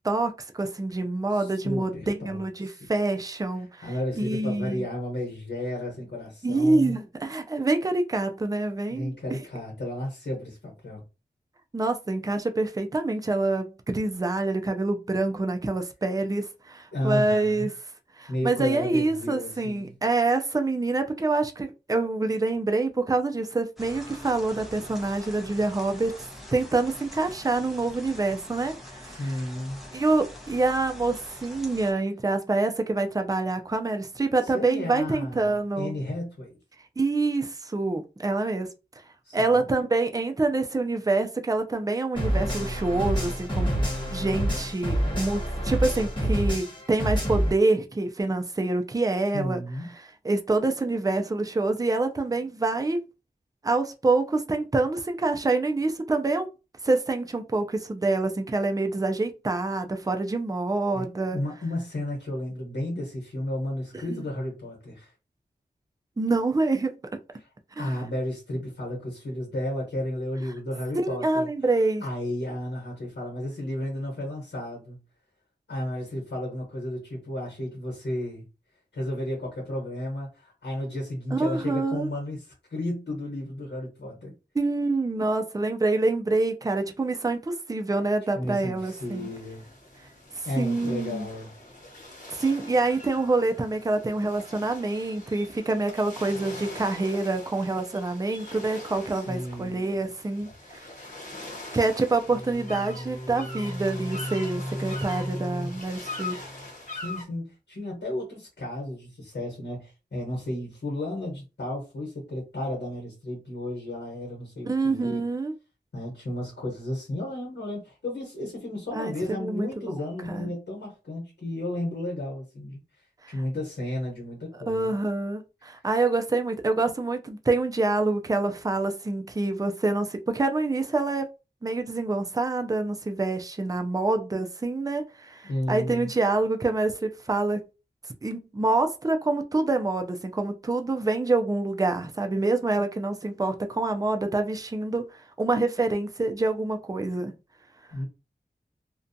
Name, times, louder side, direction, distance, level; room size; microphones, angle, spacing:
voice 1, 0.0-3.9 4.2-4.9 6.4-9.4 11.7-17.7 18.2-29.3 29.9-36.0 37.0-38.7 39.3-49.6 50.0-53.0 53.6-56.5 56.8-61.4 64.1-64.2 66.2-66.9 67.8-67.9 71.0-72.0 81.3-82.1 84.6-89.3 90.3-91.3 92.3-100.8 101.7-106.4 114.6-115.5 118.9-119.7 120.3-120.5 123.2-123.3 124.7-131.2 131.6-137.6 138.2-147.4, right 3 dB, 20° right, 0.4 m, -26 dB
voice 2, 1.3-2.9 3.5-6.9 8.9-11.0 16.9-17.7 18.3-20.0 29.0-29.8 34.4-36.5 39.2-39.7 49.3-49.9 60.9-61.0 61.3-65.1 67.4-67.5 67.8-71.5 72.0-75.0 75.7-78.4 78.9-84.3 88.3-89.7 90.4-91.5 99.1-100.1 106.9-115.2 115.9-122.8 123.3-124.9 135.4-136.1 147.9-148.1, left 1 dB, 85° left, 1.0 m, -33 dB
sound 1, 23.8-31.9, left 1 dB, ahead, 0.8 m, -44 dB
sound 2, 42.2-47.5, equal, 30° left, 1.3 m, -27 dB
sound 3, 88.8-107.2, left 1 dB, 45° left, 1.0 m, -39 dB
2.4 x 2.2 x 2.6 m
wide cardioid pair, 50°, 18 cm